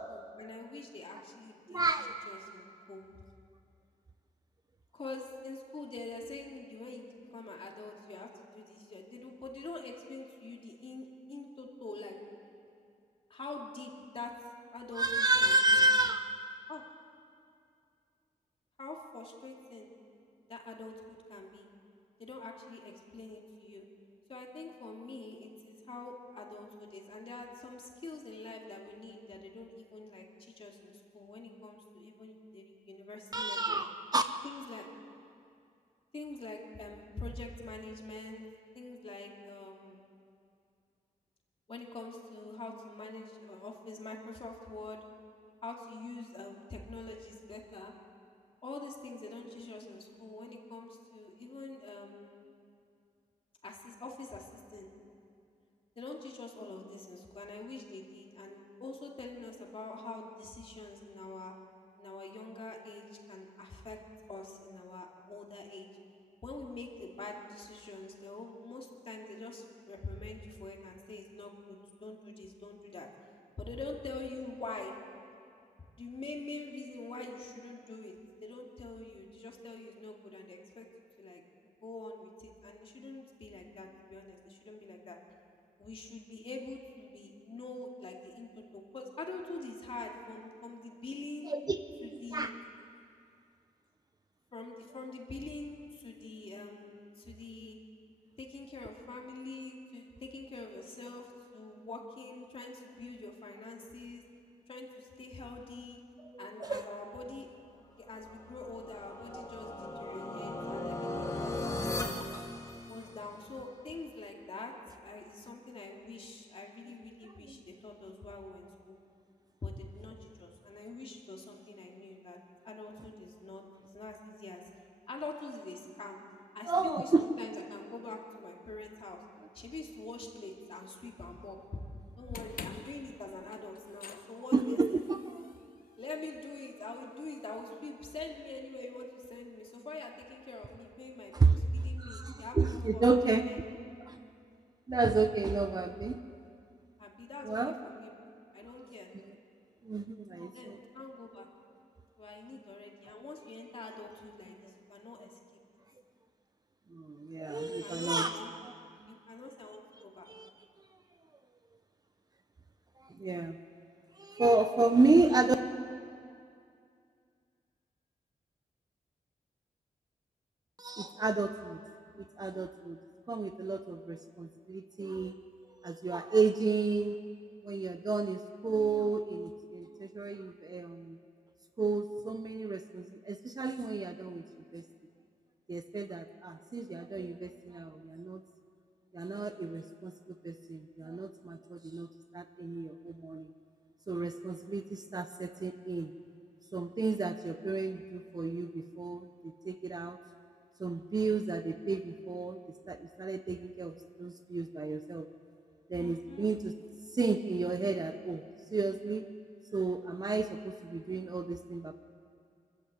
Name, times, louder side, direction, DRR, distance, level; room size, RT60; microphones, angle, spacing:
voice 1, 0.1-1.8 2.3-3.0 4.9-12.2 13.3-14.3 14.7-15.8 16.7-16.8 18.8-19.9 20.5-21.7 22.2-23.9 24.3-33.8 34.4-34.9 36.1-38.4 38.7-40.0 41.7-45.1 45.6-47.9 48.6-52.4 53.6-54.9 56.0-61.5 62.0-64.0 64.3-65.9 66.4-73.1 73.6-74.9 76.0-78.2 78.4-80.9 81.2-85.2 85.8-91.5 92.0-92.5 94.5-97.8 98.4-104.2 104.7-106.0 106.4-107.5 107.7-111.7 112.9-114.7 115.0-119.0 119.6-122.4 122.6-123.6 123.9-124.6 125.1-126.2 126.5-129.2 129.5-131.8 132.2-134.8 136.0-143.6 147.0-148.1 148.5-149.1 150.4-151.5 152.2-155.3 157.6-158.5 159.1-160.3 206.0-206.5, left 3 dB, 40° left, 1 dB, 2.3 m, -45 dB
voice 2, 1.7-2.1 15.0-16.2 33.3-34.2 91.5-92.5 106.3-106.9 126.7-127.3 134.5-135.5 141.3-141.6 142.0-143.4 144.0-144.2 144.9-146.2 147.4-147.7 149.8-150.8 156.9-158.4 160.3-160.5 163.0-163.6 164.2-165.5 170.8-171.8 172.4-173.0 173.3-175.3 175.8-177.2 177.6-181.2 181.8-184.4 184.7-184.8 185.7-188.4 189.1-190.1 190.4-192.1 192.3-193.5 194.1-196.1 196.7-200.2 200.8-202.6 202.9-205.3 205.9-206.7 207.1-208.4 208.7-209.3 209.7-211.9, right 3 dB, 25° right, 9 dB, 0.7 m, -31 dB
sound 1, 108.2-113.4, left 2 dB, 25° left, 1.8 m, -38 dB
sound 2, 132.2-138.5, left 6 dB, 85° left, 1.0 m, -50 dB
25.0 x 13.5 x 8.0 m, 2.4 s
wide cardioid pair, 175°, 14 cm